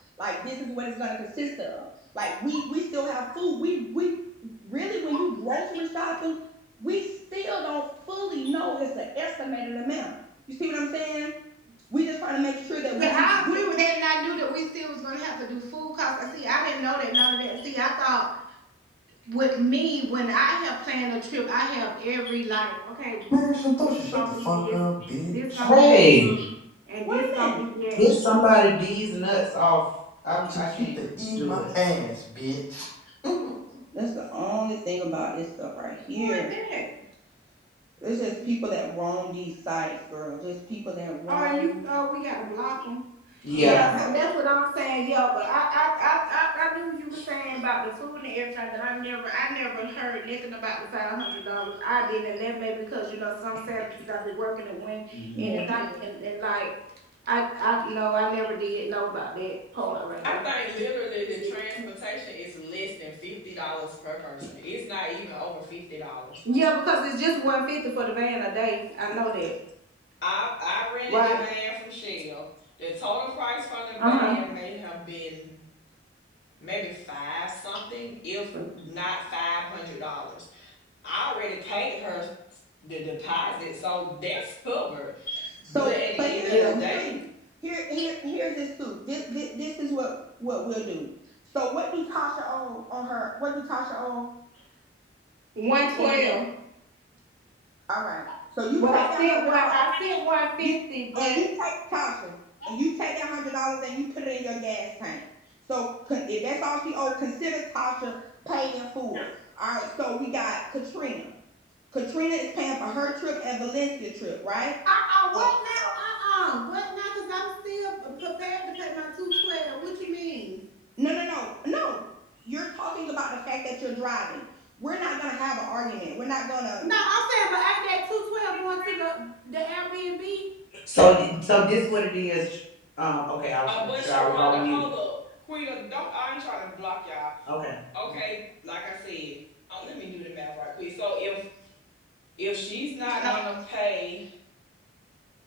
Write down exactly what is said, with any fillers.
Like this is what it's gonna consist of. Like we we still have food. We we really when you grocery shopping, we still don't fully know it's an estimated amount. You see what I'm saying? We just trying to make sure that. But we, I agree with that, and I knew that we still was gonna have to do food costs. I see, I didn't know that none of that. See, I thought with me when I have planned a trip, I have every like okay. Man, shut the fuck up, bitch. Hey. And this something, yeah. Get somebody these nuts off. I'm trying to eat my ass, bitch. That's the only thing about this stuff right here. It's just people that roam these sites, girl. Just people that roam. Oh, you, oh we got to block them. Yeah. yeah. That's what I'm saying, yo. But I, I, I, I, I knew what you were saying about the food and everything. That I never, I never heard nothing about the five hundred dollars. I didn't, and that maybe because you know some Saturdays I be working and when mm-hmm. and, and, and, and like. I, I no, I never did know about that part right now. I think literally the transportation is less than fifty dollars per person. It's not even over fifty dollars. Yeah, because it's just one fifty for the van a day. I know that. I I rented right. the van from Shell. The total price for the van uh-huh. may have been maybe five something, if not five hundred dollars. I already paid her the deposit, so that's covered. So, but, but here's, the here, here, here's this too. This, this, this is what, what we'll do. So, what do Tasha owe on her? What do Tasha owe? One twelve. All right. So you well, take I said one. I said one fifty. And you take Tasha, and you take that hundred dollars and you put it in your gas tank. So, if that's all she owes, consider Tasha paid in full. All right. So we got Katrina. Katrina is paying for her trip and Valencia trip, right? Uh-uh, what now? Uh-uh, what now? Because I'm still prepared to pay my two twelve. What you mean? No, no, no, no. You're talking about the fact that you're driving. We're not going to have an argument. We're not going to... No, I'm saying, but after that two twelve going to the, the Airbnb. So, so this what it is. Um, okay, I was uh, sure I was on you. Queen, don't, I ain't trying to block y'all. Okay. Okay, like I said, um, let me do the math right quick. So, if... If she's not gonna pay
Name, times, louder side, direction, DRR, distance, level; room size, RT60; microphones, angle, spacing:
voice 1, 0.2-1.9 2.1-4.2 4.6-6.4 6.8-10.2 10.5-11.4 11.9-13.6 27.0-27.6 33.9-36.6 38.0-41.9 43.5-44.1 55.4-55.7 64.4-64.5 85.4-87.2 87.6-91.1 91.5-94.3 95.9-96.4 97.9-99.7 100.6-100.7 101.1-102.4 102.7-105.2 105.7-111.3 111.9-114.9 115.3-115.5 121.0-122.1 122.5-124.5 124.8-126.9, right 1 dB, 15° right, -4 dB, 0.3 m, -30 dB
voice 2, 13.0-18.3 19.3-23.3 23.8-24.7 25.3-26.3 26.9-28.0 36.2-36.9 41.3-43.0 43.5-56.7 57.3-60.4 61.4-61.5 61.8-61.9 66.4-69.6 71.1-71.4 74.0-74.4 78.5-78.7 86.5-86.8 95.6-96.4 98.8-101.5 114.9-120.6 126.8-130.5 143.2-143.4, right 2 dB, 60° right, -1 dB, 0.6 m, -27 dB
voice 3, 23.3-25.7 30.5-32.9 33.2-33.8, left 1 dB, 15° left, -7 dB, 1.1 m, -28 dB
voice 4, 25.6-26.5 28.0-29.8 30.2-30.9 31.4-31.7 43.4-43.8 47.2-47.3 51.2-51.3 55.1-55.4 102.6-102.7 109.1-109.2 119.3-119.5 128.8-128.9 130.9-132.6 133.0-133.7 134.1-134.8 137.5-137.7, equal, 55° left, -7 dB, 0.6 m, -21 dB
voice 5, 60.2-66.4 70.2-72.5 72.8-75.7 76.6-80.7 81.0-82.3 82.8-85.4 85.7-87.2 133.7-135.2 135.5-137.3 137.9-139.4 139.7-141.5 142.4-144.4, left 1 dB, 85° left, -6 dB, 0.8 m, -32 dB
3.0 x 2.2 x 2.3 m, 0.74 s
head